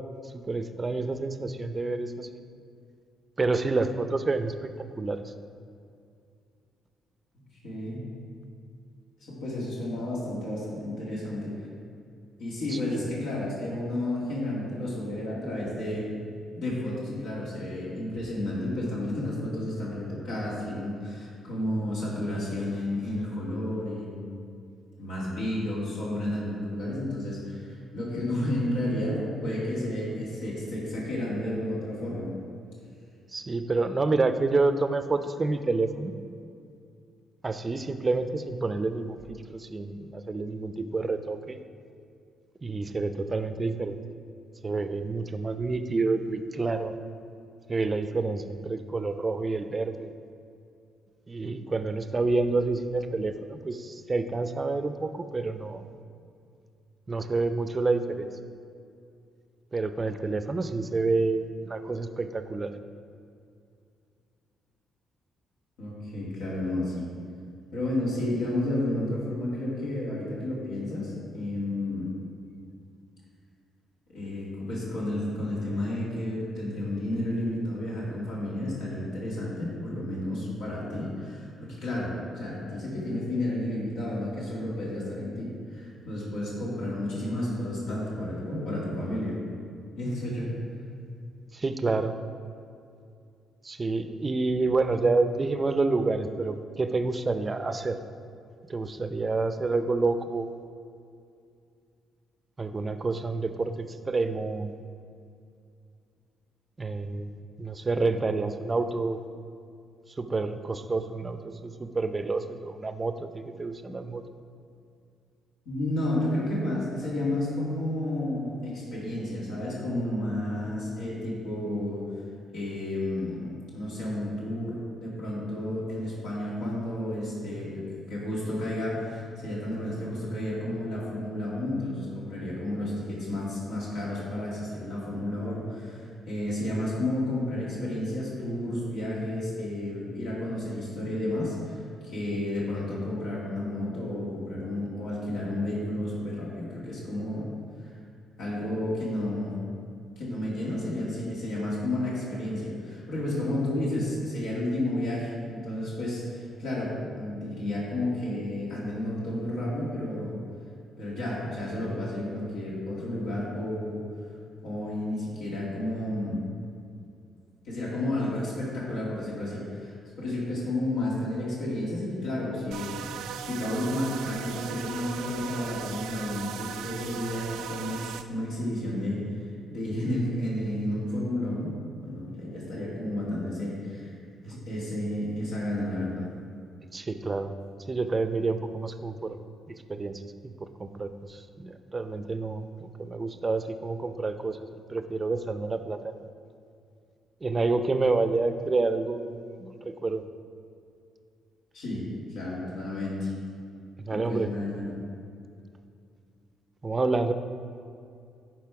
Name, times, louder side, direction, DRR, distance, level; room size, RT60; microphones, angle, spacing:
voice 1, 0.3-2.3 3.4-4.7 5.0-5.3 12.7-13.1 33.3-36.2 37.4-41.6 42.6-44.0 44.6-47.0 47.7-50.1 51.3-55.8 57.1-58.3 59.7-62.7 91.5-92.2 93.6-98.0 98.7-100.5 102.6-104.7 106.8-109.2 110.2-114.2 186.9-187.5 187.9-189.4 189.9-196.1 197.4-200.2 204.0-204.5 206.8-207.3, right 3 dB, 30° right, 9 dB, 0.5 m, -28 dB
voice 2, 7.6-8.0 9.2-11.5 12.4-16.1 16.6-24.2 25.0-32.3 65.8-67.1 67.7-72.1 74.1-89.4 90.0-90.5 115.7-122.0 122.5-147.5 147.8-147.9 148.4-149.5 150.2-160.3 161.0-164.0 164.6-166.5 167.7-179.3 179.7-181.7 182.0-184.1 184.4-186.3 201.7-202.0 202.3-203.3 204.1-205.0, left 1 dB, 85° left, -6 dB, 2.1 m, -31 dB
sound 1, 172.7-178.2, right 8 dB, 85° right, 0.3 m, -38 dB
11.0 x 4.2 x 4.8 m, 2.4 s
cardioid pair, 90°, 0 cm